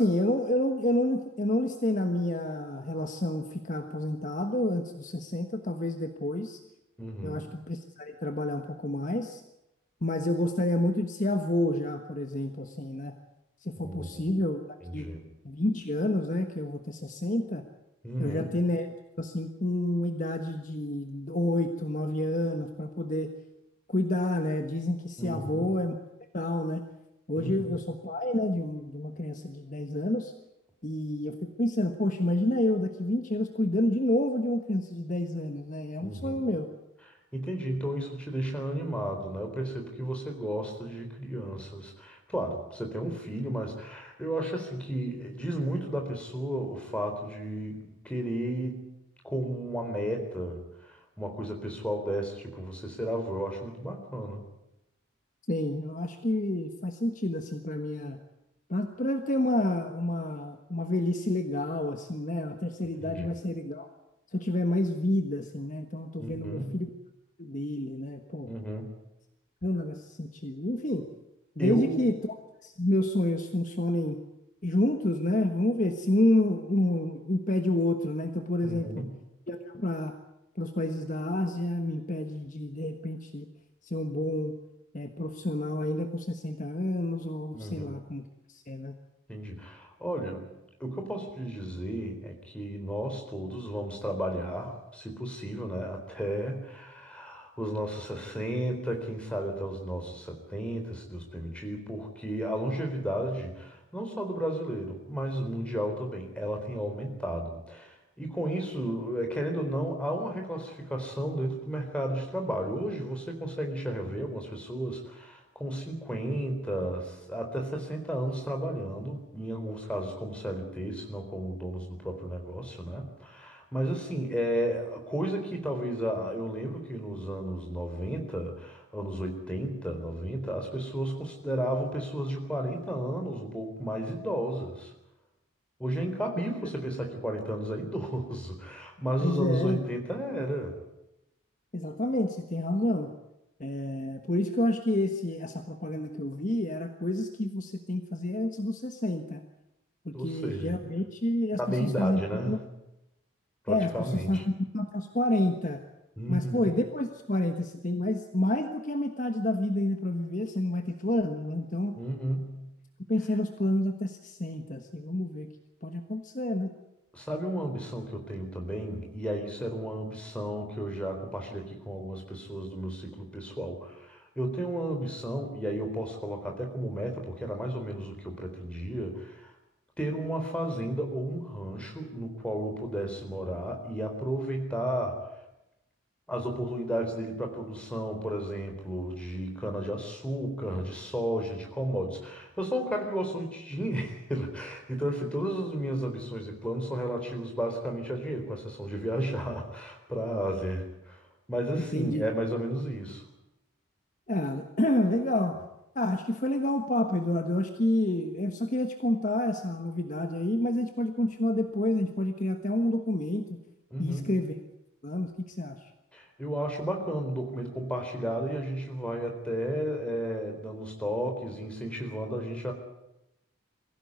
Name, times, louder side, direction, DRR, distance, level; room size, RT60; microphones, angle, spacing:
voice 1, 0.0-6.6 7.2-9.4 10.0-13.1 13.6-14.6 14.9-15.1 15.4-17.6 18.2-18.9 19.2-23.3 23.9-25.9 26.3-26.8 27.3-30.3 30.8-36.7 55.5-58.2 58.7-63.9 64.3-66.9 67.4-68.5 69.6-71.1 71.6-72.2 72.6-74.2 74.6-79.0 79.5-80.1 80.6-83.5 83.8-84.5 84.9-88.9 139.2-139.8 141.7-143.1 143.6-149.4 150.0-152.6 153.7-155.8 156.3-162.0 163.1-165.5 165.8-166.7 201.9-202.2 204.3-205.6 205.9-213.6 214.0-214.5 215.0-215.9, left 1 dB, 40° left, 6 dB, 1.3 m, -29 dB
voice 2, 7.0-7.4 13.8-14.1 14.8-15.3 18.0-18.5 25.2-25.7 27.4-27.7 36.0-36.4 37.3-48.8 49.2-54.4 63.0-63.3 66.2-66.8 68.5-68.9 71.6-72.0 78.6-79.1 87.5-87.9 89.3-90.5 90.8-134.9 135.8-140.7 150.1-150.7 151.6-152.5 153.7-154.4 156.2-156.7 162.0-162.7 167.1-179.5 180.0-185.2 186.3-201.2 201.5-203.2 213.9-214.3 216.1-222.7, right 1 dB, 5° left, 3 dB, 4.0 m, -33 dB
23.5 x 16.0 x 9.5 m, 0.90 s
head